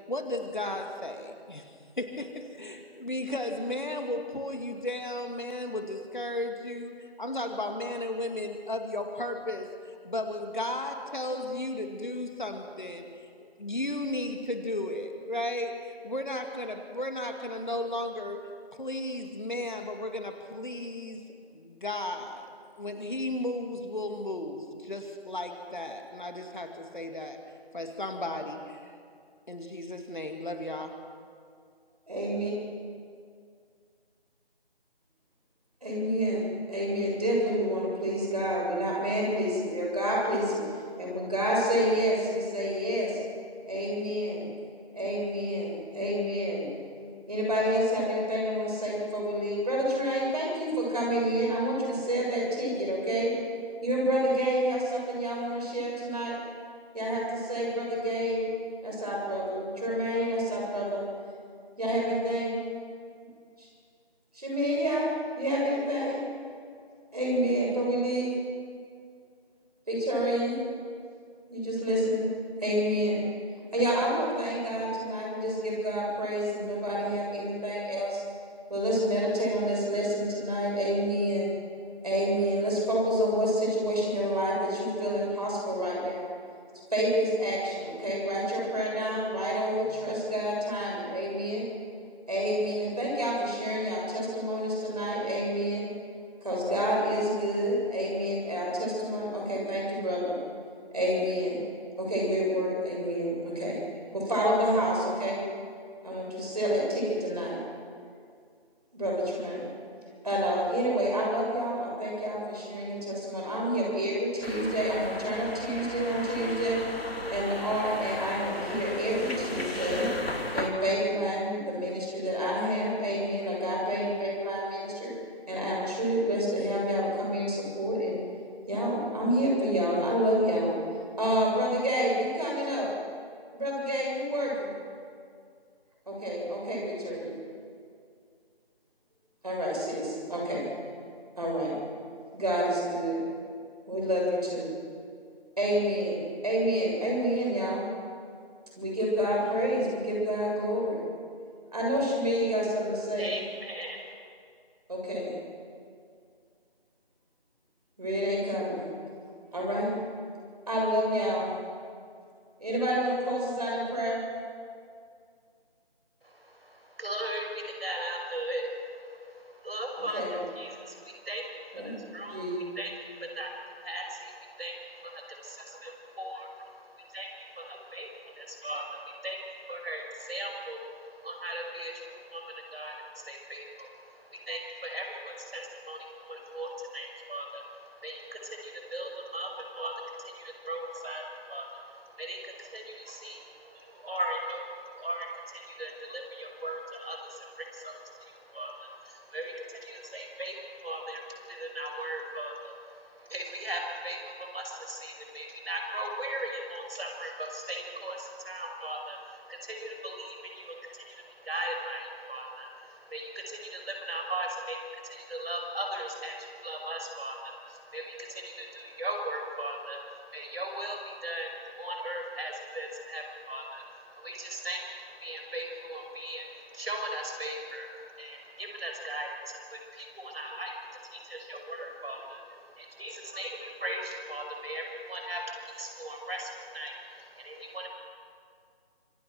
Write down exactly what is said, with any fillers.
What does God say? Because man will pull you down, man will discourage you. I'm talking about men and women of your purpose. But when God tells you to do something, you need to do it, right? We're not gonna we're not gonna no longer please man, but we're gonna please God. When He moves, we'll move, just like that. And I just have to say that for somebody. In Jesus' name, love y'all. Amen. Amen. Amen. Definitely want to please God. We're not man pleasing, we're God pleasing. And when God say yes, He say yes. Amen. Amen. Amen. Anybody else have anything I want to say before we leave? Brother Trey, thank you for coming in. I want you to sell that ticket, okay? You and Brother Gabe have something y'all want to share tonight? Y'all have to say, Brother Gabe, that's our brother. Tremaine, that's our brother. Y'all have anything? Shamiya, you have anything? Amen. Before we leave, Victoria, you just listen. Amen. And y'all, I want to thank God tonight and just give God praise. If nobody have anything else, well, let's meditate on this lesson tonight. Amen. Amen. Let's focus on what situation in your life that you feel impossible right now. Faith is action. Okay, write your prayer down. Write on it. Trust God. Time. Amen. Amen. Thank y'all for sharing your testimonies tonight. Amen. Because God is good. Amen. Our testimony. Okay, thank you, brother. Amen. Okay, good word. Amen. Okay. We'll follow the house, okay? I want you to sell that ticket tonight. Brother Trent. And uh, anyway, I love y'all. I thank y'all for sharing your testimony. I'm here every Tuesday. I'm returning Tuesday on Tuesday. And, all, and I'm here every Tuesday. And Faithline, the ministry that I have. Amen. Agape Faithline ministry. And I'm truly blessed to have y'all come in and support it. Y'all, I'm here for y'all. I love y'all. Uh, Brother Gabe, you coming up? Brother Gabe, you working? Okay, okay, Victoria. All right, sis. Okay. All right. God is good. We love you too. Amen. Amen. Amen, y'all. We give God praise. We give God glory. I know Shamiya got something to say. Okay. Red ain't coming. All right. I love y'all. Anybody want to close us out in prayer? Glory be to God. I'll do it. Lord, Father okay. Jesus, we thank you for this room. We thank you for Doctor Patsy. We thank you for her consistent pour. We thank you for her faithfulness, Father. We thank you for her example on how to be a true woman of God and stay faithful. We thank you for everyone's testimony going forth tonight, Father. May you continue to build them up and, Father, continue to grow inside them, Father. May they continue to see who you are and know who you are and continue to deliver your word to others and bring souls to you, Father. May we continue to stay faithful, Father, and rooted in our word, Father. May we have the faith of a mustard seed, and may we not grow weary in long suffering, but stay the course of time, Father. Continue to believe in you and continue to be guided by you, Father. May you continue to live in our hearts, and may we continue to love others as you love us, Father. May we continue to do your work, Father. May your will be done on earth as it is in heaven, Father. And we just thank you for being faithful and being, showing us favor and giving us guidance and putting people in our life to teach us your word, Father. In Jesus' name we praise you, Father. May everyone have a peaceful and restful night. And anyone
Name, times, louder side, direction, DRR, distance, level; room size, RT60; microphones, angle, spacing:
voice 1, 0.1-13.1 13.6-18.4 18.8-21.2 21.5-22.5 22.8-27.4 27.7-28.9 29.5-31.0, left 1 dB, 50° left, 4 dB, 2.3 m, -34 dB
voice 2, 32.1-32.5 35.8-40.6 41.0-43.2 43.7-44.5 44.9-46.7 47.3-53.3 53.8-56.4 56.9-58.4 58.8-61.0 61.8-62.6 63.6-63.7 64.3-65.1 65.3-66.2 67.1-68.4 69.9-70.6 71.5-72.3 72.6-73.2 73.7-78.2 78.7-81.5 82.0-86.2 86.9-91.7 92.3-95.9 96.4-100.4 100.9-101.6 102.0-103.8 104.1-105.4 106.0-107.6 108.9-109.7 110.2-116.8 117.3-120.1 120.5-125.1 125.5-128.2 128.7-130.8 131.2-132.9 133.5-134.7 136.1-137.3 139.4-140.7 141.4-141.8 142.3-143.2 143.9-144.7 145.6-147.9 148.8-151.0 151.7-153.3 154.9-155.3 158.0-158.8 159.5-159.9 160.7-161.5 162.6-164.2 170.1-170.3 171.7-171.9 172.3-172.6, equal, 40° right, -3 dB, 7.7 m, -28 dB
sound 1, 114.4-120.7, left 1 dB, 70° left, 3.3 m, -36 dB
voice 3, 153.2-154.1 166.2-237.9, right 1 dB, 65° right, 2 dB, 5.8 m, -38 dB
26.5 x 24.0 x 6.2 m, 2.2 s
figure-of-eight pair, 175°, 32 cm